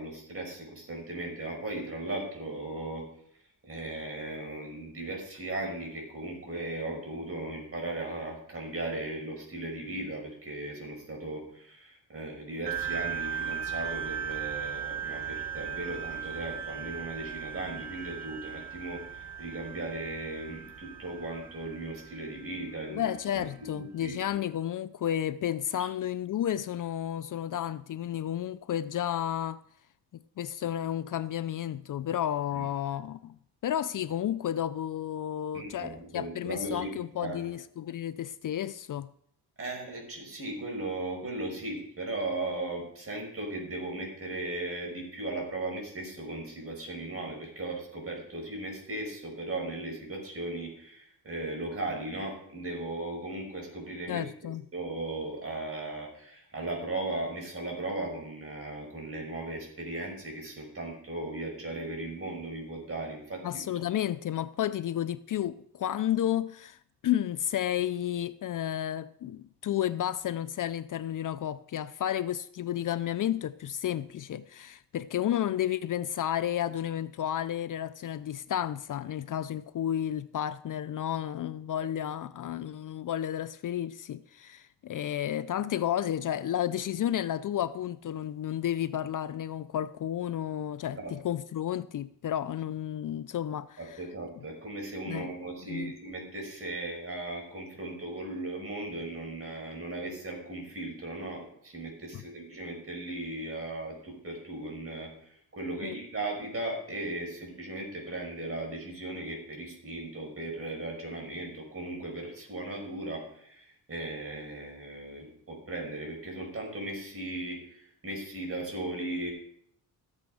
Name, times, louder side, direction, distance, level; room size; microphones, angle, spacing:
voice 1, 0.0-3.1 3.6-23.4 23.7-24.4 32.5-32.7 35.5-36.9 37.2-37.6 39.6-63.6 90.9-91.1 93.8-119.3, right 2 dB, 35° right, 5.3 m, -37 dB
sound 1, 12.7-23.5, right 8 dB, 85° right, 2.2 m, -38 dB
voice 2, 22.9-29.6 30.4-33.3 33.6-39.1 54.1-54.6 63.4-66.8 67.0-94.0 95.1-95.3 95.7-95.9 102.1-102.2 105.8-105.9, left 11 dB, 55° left, 0.5 m, -32 dB
14.0 x 8.5 x 4.9 m
cardioid pair, 105°, 38 cm